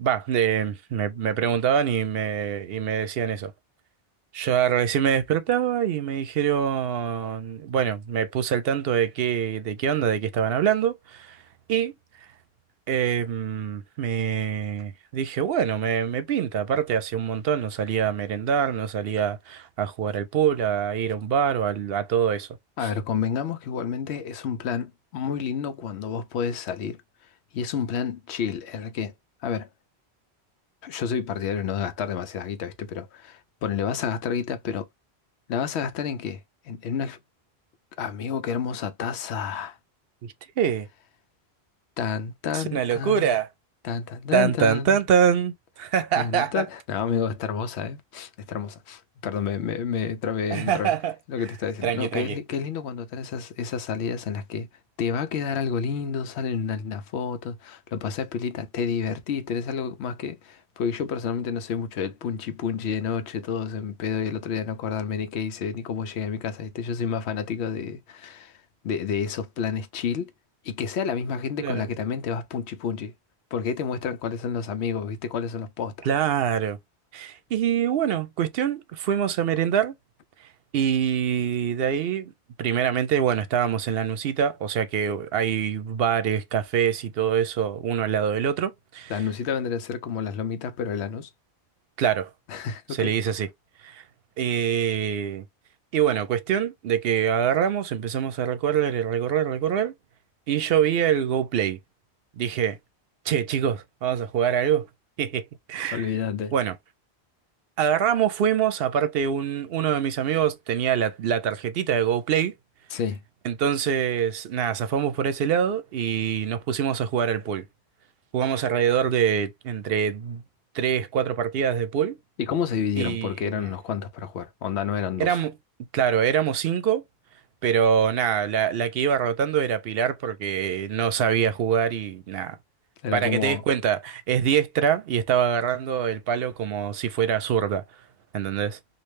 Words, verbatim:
Va, eh, me, me preguntaban y me, y me decían eso. Yo recién me despertaba y me dijeron, bueno, me puse al tanto de qué, de qué onda, de qué estaban hablando. Y em, me dije, bueno, me, me pinta. Aparte, hace un montón no salía a merendar, no salía a jugar al pool, a ir a un bar o al- a, todo eso. A ver, convengamos que igualmente es un plan muy lindo cuando vos podés salir. Y es un plan chill, en el que, a ver, yo soy partidario no de gastar demasiada guita, ¿viste? Pero, ponele, vas a gastar guita, pero ¿la vas a gastar en qué? En, en una... Amigo, qué hermosa taza. ¿Viste? Tan, Es tan, una tan, locura. tan, tan, tan, Tan, tan, tan. tan, tan. Tan, tan, tan. No, amigo, está hermosa, ¿eh? Está hermosa. Perdón, me, me, me trabé, me trabé. Lo que te está diciendo. Tranqui, No, qué, li- tranqui. qué lindo cuando están esas, esas salidas en las que te va a quedar algo lindo, salen unas lindas fotos, lo pasás pilita, te divertís, tenés algo más que... Porque yo personalmente no soy mucho del punchi punchi de noche, todos en pedo y el otro día no acordarme ni qué hice, ni cómo llegué a mi casa, ¿viste? Yo soy más fanático de, de, de esos planes chill y que sea la misma gente con la Claro. que también te vas punchi punchi. Porque ahí te muestran cuáles son los amigos, ¿viste? Cuáles son los postas. Claro. Y bueno, cuestión, fuimos a merendar y de ahí, primeramente, bueno, estábamos en la Nusita, o sea que hay bares, cafés y todo eso, uno al lado del otro. La Nusita vendría a ser como las lomitas, pero el anus. Claro, se le Ok. dice así. Eh, y bueno, cuestión de que agarramos, empezamos a recorrer y recorrer, recorrer, y yo vi el Go Play. Dije, che, chicos, vamos a jugar algo. Olvídate. Bueno. Agarramos, fuimos, aparte un, uno de mis amigos tenía la, la tarjetita de GoPlay, Sí. entonces nada, zafamos por ese lado y nos pusimos a jugar al pool. Jugamos alrededor de entre tres cuatro partidas de pool ¿Y cómo se dividieron? Porque eran y unos cuantos para jugar. Onda, no eran dos. éramos, claro, éramos cinco, pero nada, la, la que iba rotando era Pilar porque no sabía jugar y nada. Era Para que te des como... cuenta, es diestra y estaba agarrando el palo como si fuera zurda, ¿entendés?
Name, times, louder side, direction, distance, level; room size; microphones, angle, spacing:
voice 1, 0.0-3.5 4.3-11.4 11.7-11.9 12.9-22.5 40.2-40.9 42.5-43.5 44.3-46.6 50.5-51.1 51.8-52.4 71.6-71.8 76.1-76.8 77.1-79.9 80.7-82.3 82.6-89.1 92.0-92.3 93.0-93.5 93.8-94.0 94.4-95.4 95.9-99.9 100.5-101.8 102.4-102.8 103.3-104.9 105.2-106.1 106.5-106.8 107.8-112.5 113.4-117.6 118.3-120.4 120.7-122.2 123.0-123.5 125.2-125.5 125.9-127.0 127.6-132.6 133.1-137.8 138.3-138.8, right 8 dB, 70° right, 0.7 m, -24 dB
voice 2, 22.8-27.0 27.5-29.1 29.4-29.7 30.8-34.9 35.5-36.4 36.7-37.2 38.0-39.8 42.0-43.3 43.8-45.0 46.1-50.9 51.3-54.7 55.0-68.6 68.8-70.3 70.6-73.1 73.5-76.1 89.1-91.3 92.5-93.1 105.9-106.5 112.9-113.2 122.4-125.4 133.0-133.6, left 7 dB, 85° left, 0.9 m, -29 dB
3.1 x 2.5 x 3.2 m
omnidirectional pair, 1.1 m